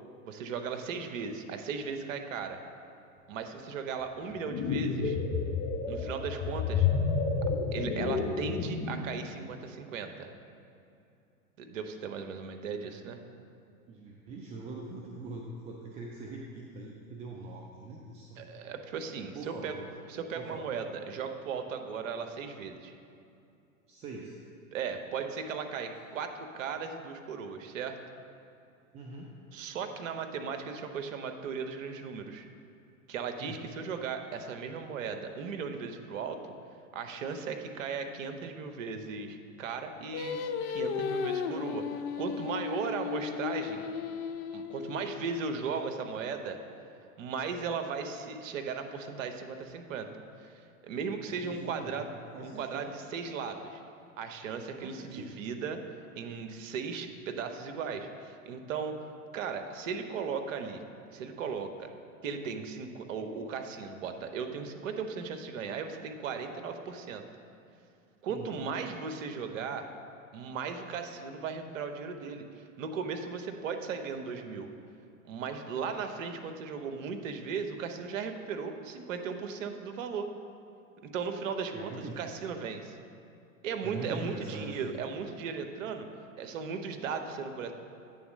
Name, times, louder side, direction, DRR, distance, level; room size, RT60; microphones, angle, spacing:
voice 1, 0.2-2.6 3.3-5.2 5.9-6.9 7.7-10.3 11.6-13.2 18.4-19.7 20.1-22.9 24.7-28.0 29.5-32.5 33.1-36.5 36.9-43.9 44.5-46.6 47.2-50.1 50.4-52.1 52.4-53.8 54.2-55.8 56.1-58.9 59.3-60.8 61.1-61.9 62.2-67.2 68.2-69.9 70.3-74.7 75.3-80.3 81.0-83.0 83.6-86.1 86.4-87.8, right 5 dB, 65° right, 6 dB, 0.9 m, -37 dB
underwater wailing, 4.2-9.0, left 5 dB, 30° left, 1.0 m, -30 dB
voice 2, 13.9-18.7 19.3-19.8 20.3-20.8 23.9-24.4 28.9-29.3 33.4-33.6 51.3-52.0 52.3-52.9 54.8-55.4 68.3-68.5 81.7-82.4 83.8-84.9, right 3 dB, 15° right, -1 dB, 0.4 m, -43 dB
Singing, 40.1-45.4, left 6 dB, 45° left, 0.6 m, -35 dB
8.7 x 3.9 x 6.3 m, 2.6 s
hypercardioid pair, 110°, 42 cm